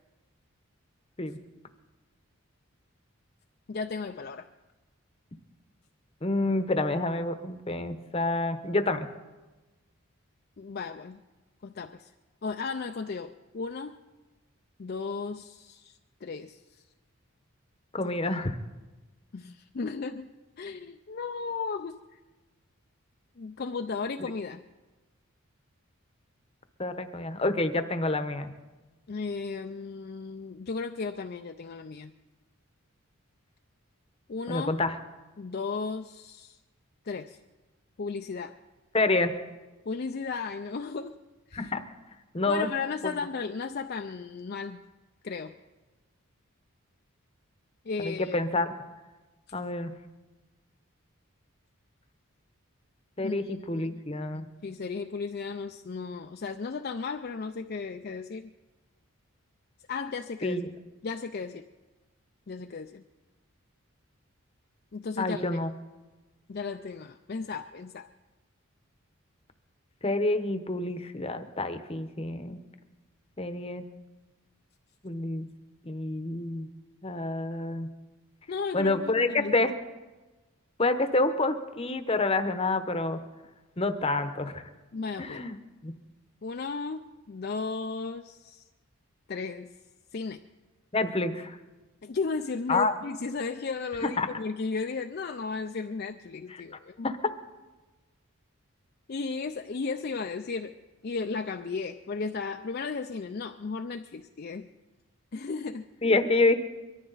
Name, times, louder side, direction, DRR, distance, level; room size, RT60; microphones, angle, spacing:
voice 1, 3.7-4.5 10.6-11.2 11.6-12.1 12.4-14.0 14.8-16.8 18.0-18.2 19.3-20.3 20.6-22.2 23.4-24.6 29.1-32.1 34.3-34.7 35.4-36.6 37.0-37.4 38.0-38.5 39.9-41.2 41.5-41.7 42.5-44.8 45.2-45.5 47.8-48.4 53.2-54.2 54.6-58.5 59.9-60.6 61.0-61.7 62.5-63.0 64.9-65.5 66.5-68.1 78.5-79.7 84.9-85.5 86.4-88.6 89.3-89.7 90.1-90.4 92.0-97.1 99.1-100.7 101.0-104.7 105.3-105.9, left 4 dB, 45° left, 6 dB, 0.4 m, -35 dB
voice 2, 6.2-9.1 17.9-18.5 26.8-28.5 34.5-34.9 38.9-39.3 41.5-41.8 42.3-42.7 48.0-48.7 49.5-49.9 53.2-54.5 60.4-60.7 65.2-65.7 70.0-72.6 73.4-73.8 75.0-75.5 75.9-76.7 77.0-77.9 78.7-79.7 80.8-83.2 83.8-84.6 85.2-85.6 85.8-85.9 90.9-91.6 92.7-92.9 94.0-94.3 97.0-97.2 106.0-106.6, left 2 dB, 25° left, 9 dB, 0.8 m, -28 dB
23.0 x 14.0 x 4.0 m, 1.2 s
head